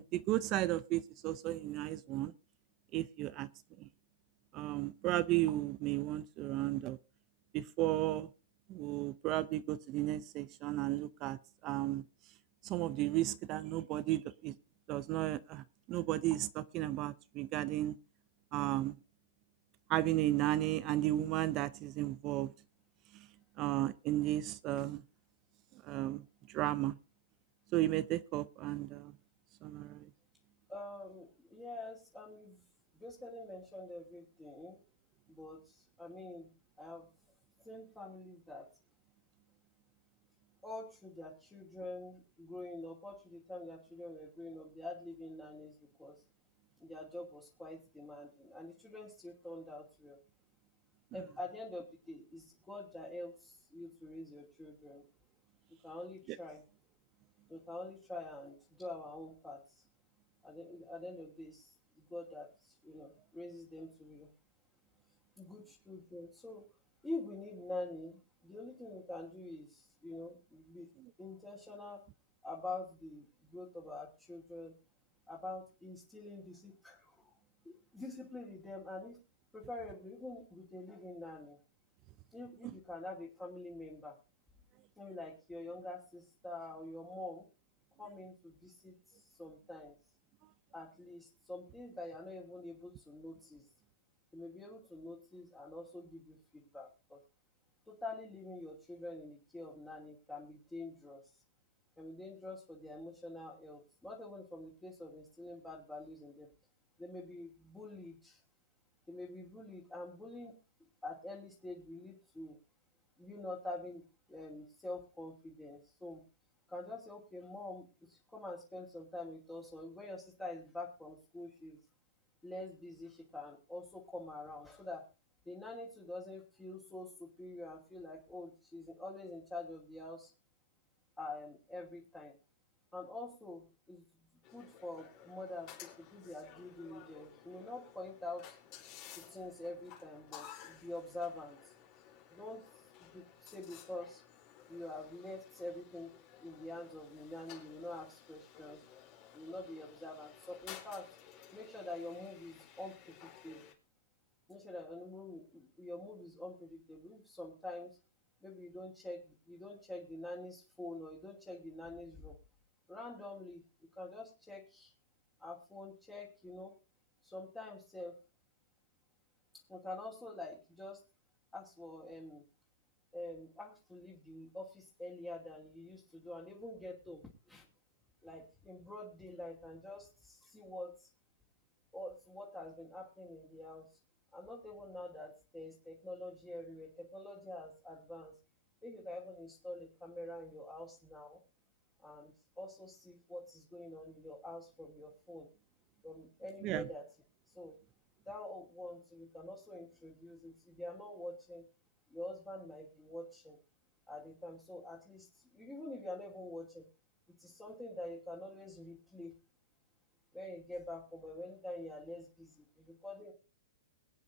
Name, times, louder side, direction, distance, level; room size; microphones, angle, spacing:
voice 1, 0.0-2.3 2.9-3.5 3.8-3.9 4.5-7.0 7.5-8.3 8.7-12.0 12.6-14.5 14.9-18.0 18.5-19.0 19.9-22.5 23.1-23.3 23.6-25.0 25.8-26.9 27.7-29.1 29.6-30.1 196.6-196.9, right 15 dB, 30° right, 0.5 m, -34 dB
voice 2, 30.7-32.6 32.9-34.8 35.3-37.1 37.6-38.7 40.6-46.2 46.8-50.2 51.1-55.1 55.7-56.6 57.5-59.8 60.4-64.3 65.4-66.7 67.0-70.9 71.2-72.0 72.4-74.8 75.3-77.3 77.6-79.2 79.5-81.6 82.3-84.2 85.0-87.5 88.0-90.0 90.7-93.7 94.3-97.2 97.9-101.4 102.0-106.5 107.0-108.4 109.1-110.6 111.0-112.6 113.2-116.2 116.7-121.8 122.4-125.0 125.4-130.3 131.2-132.4 132.9-138.6 139.2-141.7 142.3-144.2 144.7-148.8 149.3-151.0 151.5-153.6 154.5-158.0 158.4-162.4 162.9-163.6 164.0-164.9 165.4-166.7 167.2-168.2 169.7-171.0 171.5-172.4 173.1-177.7 178.2-181.1 181.9-183.9 184.3-188.4 188.8-191.4 192.0-195.5 196.0-197.0 197.5-197.8 198.2-201.7 202.1-203.6 204.1-206.9 207.3-209.3 210.3-213.3, left 2 dB, 5° left, 3.0 m, -47 dB
sound 1, 134.4-153.7, left 10 dB, 35° left, 3.7 m, -56 dB
23.5 x 9.4 x 2.7 m
hypercardioid pair, 155°, 0 cm